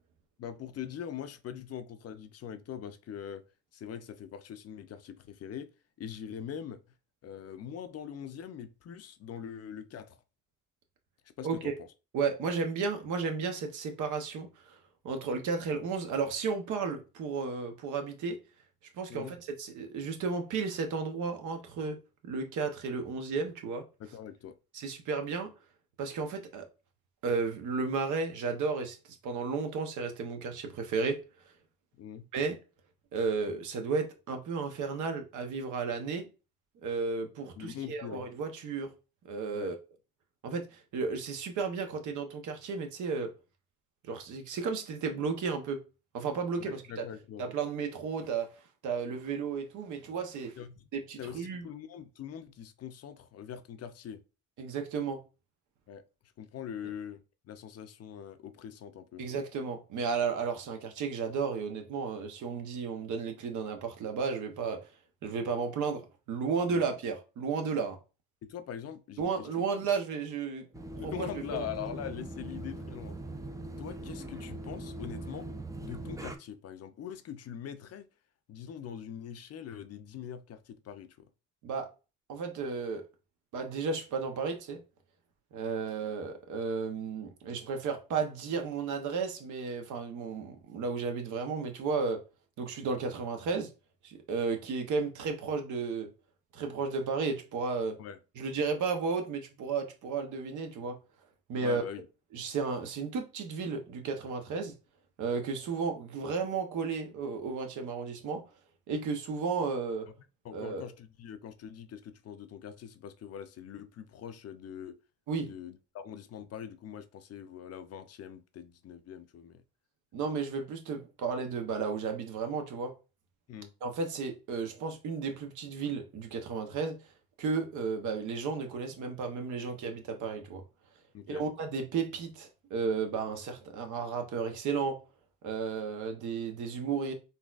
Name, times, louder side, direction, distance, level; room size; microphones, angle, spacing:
voice 1, 0.4-3.4 3.7-5.7 6.0-6.8 7.2-10.2 11.4-11.7 19.1-19.3 24.0-24.6 31.9-32.3 37.6-38.3 39.5-39.8 46.6-47.5 50.6-50.9 51.2-54.2 55.9-56.0 56.4-57.2 57.5-59.3 66.7-66.9 68.4-69.7 71.0-73.2 73.8-75.5 75.8-78.1 78.5-81.2 98.0-98.2 101.6-102.1 110.1-110.2 110.4-115.0 115.4-119.6 123.5-123.7 131.1-131.5, left 9 dB, 55° left, 0.5 m, -43 dB
voice 2, 11.4-11.8 12.1-14.8 15.0-18.4 18.9-22.0 22.2-23.8 24.7-25.5 26.0-26.7 27.2-29.0 29.2-31.2 32.3-32.6 33.1-36.3 36.8-38.9 39.2-39.8 40.4-43.3 44.0-45.8 46.1-46.8 47.4-48.5 48.8-50.5 50.9-51.7 54.6-55.2 59.2-64.8 65.2-68.0 69.2-70.7 70.9-71.6 81.6-81.9 82.3-83.0 83.5-84.8 85.5-92.2 92.6-93.7 94.0-96.1 96.5-98.0 98.4-101.0 101.5-101.8 102.3-104.7 105.2-108.4 108.9-110.1 110.5-110.8 115.3-115.5 120.1-122.9 123.8-127.0 127.4-130.6 131.3-135.0 135.4-137.1, right 5 dB, 75° right, 0.8 m, -33 dB
sound 1, 70.7-76.4, right 2 dB, 10° right, 0.4 m, -41 dB
4.0 x 2.7 x 2.3 m
cardioid pair, 90°, 30 cm